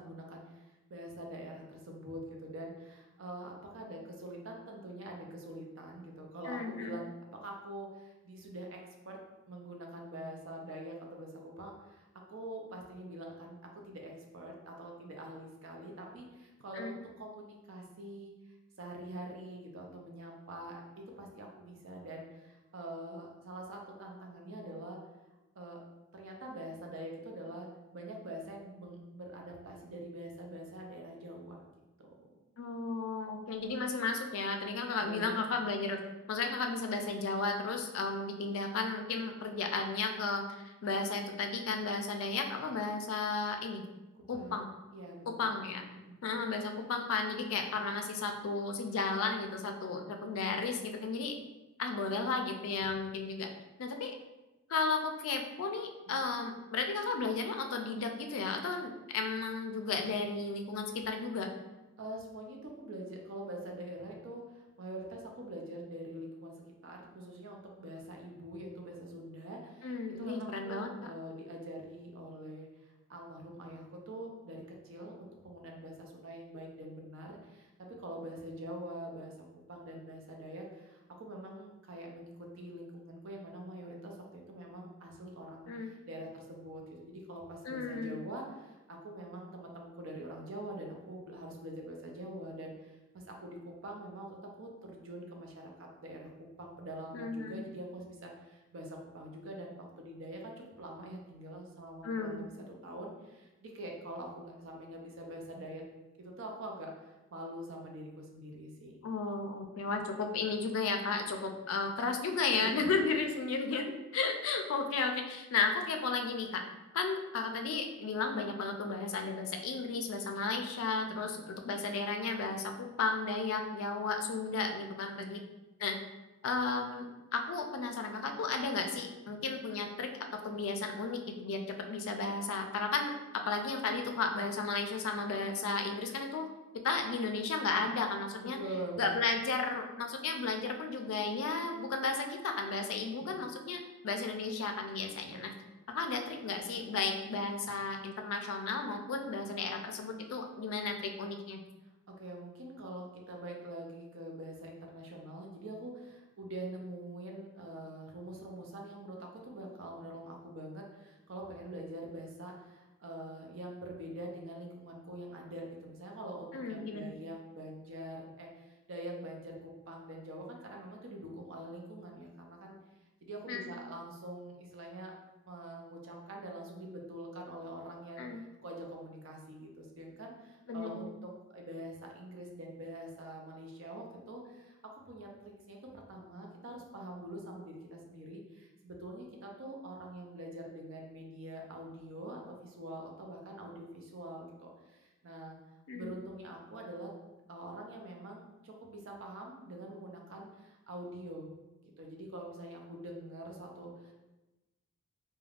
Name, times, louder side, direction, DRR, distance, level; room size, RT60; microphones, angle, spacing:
voice 1, 0.0-9.2 9.5-18.3 18.8-25.0 25.6-25.8 26.1-31.6 32.0-32.3 35.0-35.4 44.1-44.6 44.9-45.5 45.9-46.2 52.8-52.9 56.1-56.3 62.0-66.5 66.8-79.3 79.7-102.5 102.8-105.8 106.2-109.0 112.6-112.9 121.1-121.3 125.1-125.4 138.5-139.0 143.2-143.3 152.1-172.8 173.2-175.1 175.5-195.6 195.9-197.1 197.5-201.5 202.0-204.1, right 1 dB, 65° right, 1 dB, 0.5 m, -45 dB
voice 2, 6.5-7.0 16.8-17.0 32.6-36.0 36.3-43.8 44.3-44.7 45.3-45.8 46.2-51.4 51.8-53.5 53.8-54.1 54.7-61.5 69.8-70.9 85.7-85.9 87.6-88.2 97.1-97.6 102.0-102.4 109.0-116.6 116.9-125.4 125.8-126.0 126.4-127.1 127.3-130.1 130.4-136.5 136.8-138.6 139.0-145.5 145.9-151.6 166.5-167.2 173.5-173.7 178.2-178.4 180.7-181.1 195.9-196.1, left 4 dB, 75° left, 5 dB, 0.3 m, -34 dB
3.2 x 2.2 x 2.4 m, 1.0 s
head